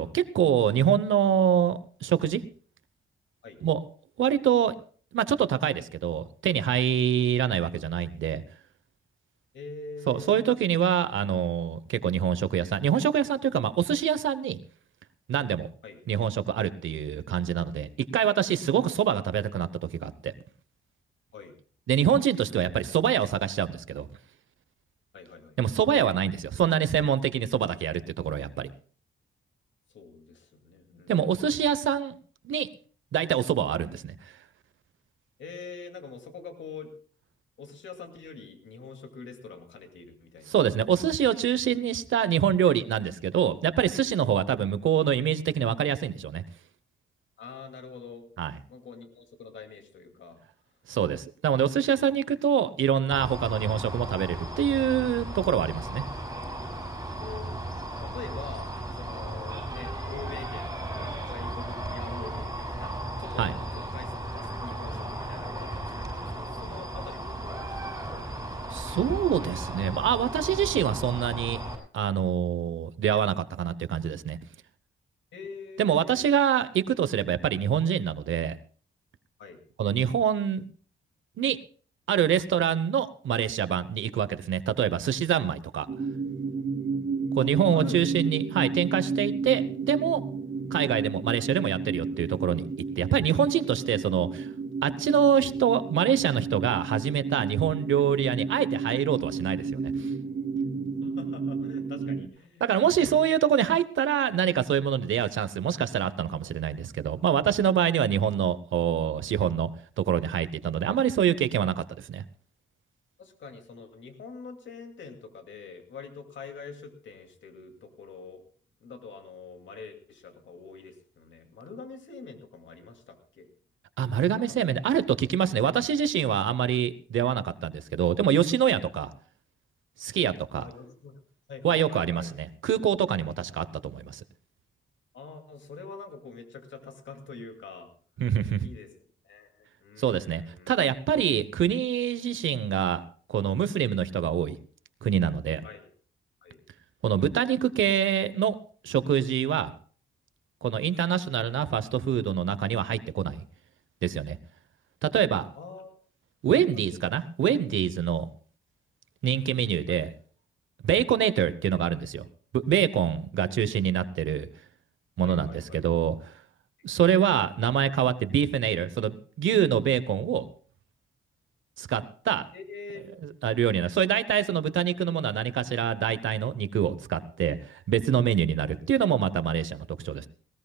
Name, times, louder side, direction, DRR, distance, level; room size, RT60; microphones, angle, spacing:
voice 1, 0.0-2.4 3.6-3.8 4.2-4.7 5.1-8.4 10.1-14.6 15.3-15.7 16.1-20.3 21.9-24.1 25.6-28.7 31.1-32.2 32.4-32.7 33.1-34.1 40.5-46.4 48.4-48.5 50.9-56.1 63.4-63.5 68.7-71.6 71.9-74.4 75.8-78.5 79.8-80.7 81.4-81.6 82.1-85.9 87.3-90.2 90.7-92.7 93.0-94.5 94.8-100.1 102.6-109.7 110.0-112.2 124.0-129.1 130.0-130.6 131.6-134.2 138.2-138.7 140.0-143.0 143.3-144.6 145.0-145.6 147.0-148.6 148.8-149.7 150.6-153.4 154.0-154.4 155.0-155.5 156.4-158.3 159.2-160.1 160.8-162.3 162.5-164.5 165.2-166.3 166.8-170.4 171.8-172.5 173.4-180.3, right 9 dB, 80° right, 13 dB, 0.9 m, -25 dB
voice 2, 9.5-10.5 15.8-16.0 21.3-21.6 25.1-25.6 29.9-31.4 35.4-36.9 37.6-40.6 47.4-48.3 48.7-50.4 52.1-52.2 57.2-57.5 58.0-68.0 75.3-76.3 79.4-79.6 87.4-88.1 101.0-103.3 110.9-111.0 113.2-118.4 118.8-123.5 124.2-124.4 130.6-131.2 131.5-132.4 135.1-137.9 138.6-138.9 139.2-140.7 145.6-145.9 146.4-146.6 155.5-156.0 156.7-157.0 159.9-160.0 161.2-161.4 165.2-165.8 172.5-173.1, left 4 dB, 75° left, 5 dB, 2.5 m, -44 dB
sound 1, 53.1-71.7, right 1 dB, 15° right, 6.6 m, -35 dB
sound 2, 85.9-102.3, right 5 dB, 55° right, 2.4 m, -32 dB
19.5 x 19.0 x 2.3 m, 0.43 s
cardioid pair, 95°, 20 cm